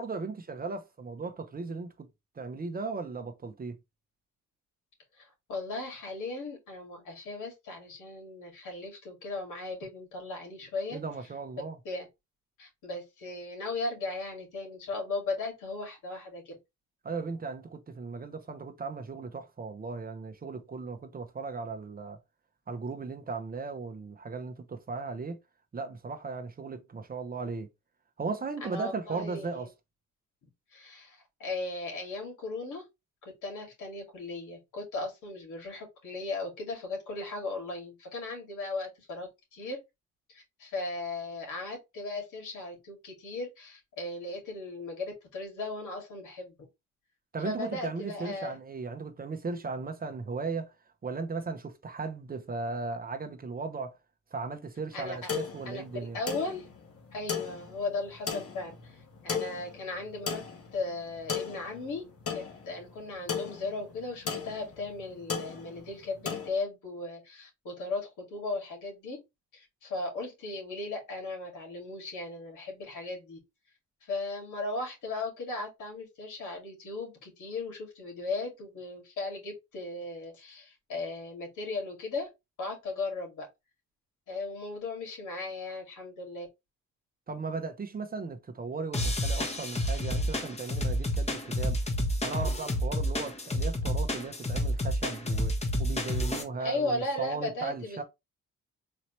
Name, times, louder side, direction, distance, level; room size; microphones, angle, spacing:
voice 1, 0.0-2.1 2.4-3.8 10.9-11.8 17.0-22.2 22.7-25.4 25.7-27.7 28.2-29.7 47.3-50.7 51.0-54.0 54.3-56.2 87.3-91.8 92.2-98.0, right 4 dB, 30° right, 0.8 m, -37 dB
voice 2, 5.2-11.0 11.8-12.1 12.6-16.5 28.6-29.7 30.4-32.9 33.2-39.8 40.3-46.6 47.4-48.6 54.9-55.3 55.7-56.7 57.1-60.4 60.7-69.2 69.5-73.4 74.0-82.3 82.6-83.5 84.3-86.5 96.6-98.0, left 3 dB, 80° left, 2.5 m, -37 dB
sound 1, 55.0-66.5, left 6 dB, 50° left, 1.5 m, -37 dB
sound 2, 88.9-96.4, equal, 20° left, 1.1 m, -30 dB
4.2 x 2.9 x 3.1 m
cardioid pair, 90°, 30 cm